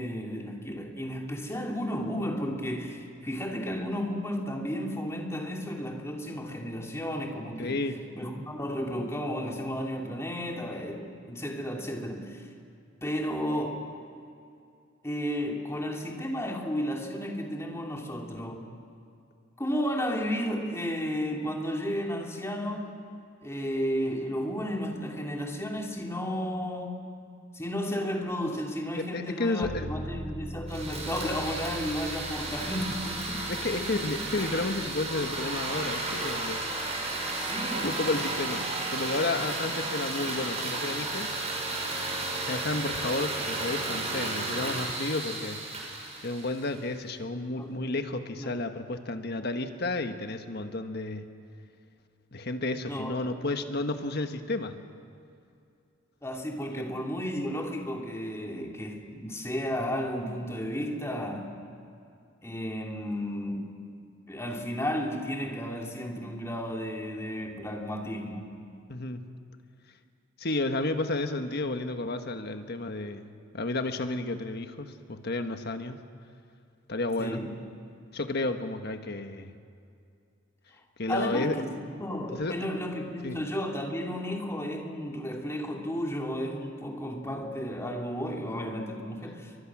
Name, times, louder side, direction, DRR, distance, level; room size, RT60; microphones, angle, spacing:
voice 1, 0.0-7.8 8.2-12.5 13.0-13.8 15.0-18.7 19.6-23.0 23.4-27.0 27.5-34.1 37.3-37.9 47.5-47.8 48.4-48.5 52.8-53.1 56.2-61.5 62.4-63.7 64.3-68.5 77.2-77.6 81.1-89.5, equal, 15° left, 0 dB, 3.0 m, -33 dB
voice 2, 7.6-8.0 29.0-29.9 33.5-36.6 37.7-41.3 42.5-45.9 46.2-51.3 52.3-54.8 68.9-69.2 70.4-76.0 76.9-77.5 78.1-79.5 81.0-81.6 82.3-82.7 83.2-83.4, left 2 dB, 55° left, 7 dB, 1.4 m, -32 dB
sound 1, 29.6-42.1 42.5-42.6, equal, 35° left, 2.6 m, -44 dB
sound 2, 30.7-46.9, right 2 dB, 35° right, 5.7 m, -33 dB
29.5 x 23.5 x 6.2 m, 2.5 s
head